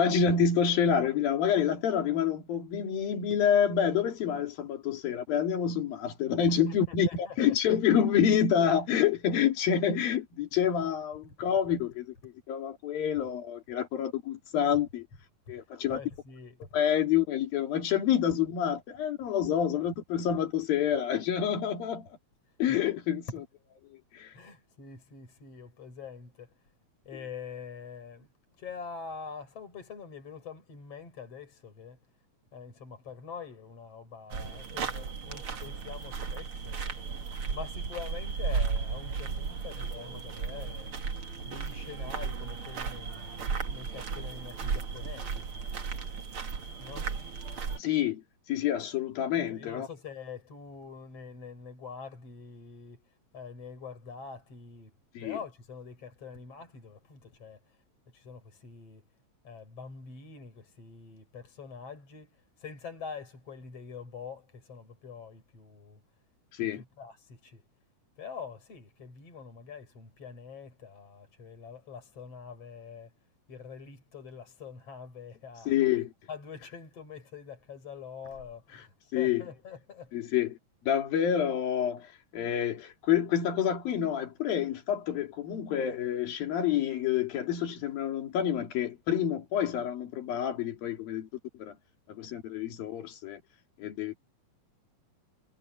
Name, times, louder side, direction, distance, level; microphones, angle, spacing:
voice 1, 0.0-15.1 15.5-16.0 16.7-22.1 22.6-23.3 24.1-24.3 47.8-48.2 48.5-49.9 55.2-55.4 66.5-66.8 75.7-76.1 79.1-79.4 80.1-80.6 80.9-91.3 91.5-91.8 92.1-93.4 93.8-94.1, left 8 dB, 90° left, 4.5 m, -28 dB
voice 2, 6.7-8.0 15.5-16.7 22.7-22.8 24.3-26.5 27.0-28.3 28.6-32.0 32.5-36.8 37.5-40.9 41.4-45.5 46.8-47.1 49.4-54.9 55.2-57.8 58.1-59.0 59.4-66.0 66.6-67.6 68.2-73.1 73.5-76.0 76.3-80.1, left 6 dB, 45° left, 6.8 m, -45 dB
sound 1, 34.3-47.8, right 5 dB, 45° right, 2.4 m, -35 dB
omnidirectional pair, 4.0 m